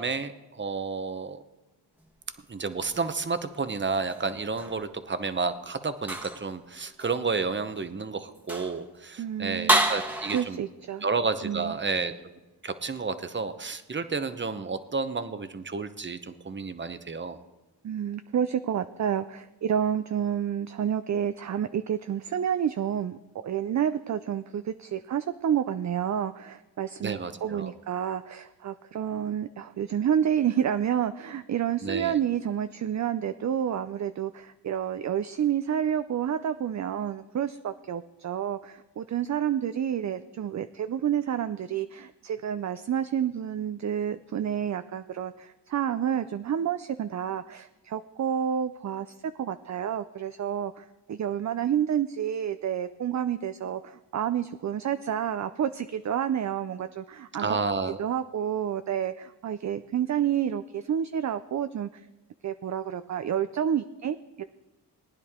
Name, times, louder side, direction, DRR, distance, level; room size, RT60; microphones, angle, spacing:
voice 1, 0.0-1.4 2.5-10.6 11.0-12.1 12.6-17.4 27.0-27.7 31.8-32.2 57.4-58.0, right 4 dB, 25° right, 10 dB, 0.8 m, -31 dB
sound 1, 3.9-4.8 6.0-6.5 7.0-7.2 7.8-7.9 8.4-8.8 9.7-10.4, right 1 dB, 5° right, 1.3 m, -28 dB
voice 2, 9.2-9.9 10.3-11.0 11.4-11.7 17.8-57.5 58.0-62.0 62.4-64.4, right 9 dB, 45° right, 11 dB, 0.5 m, -29 dB
18.5 x 10.0 x 3.7 m, 1.1 s
cardioid pair, 80°, 41 cm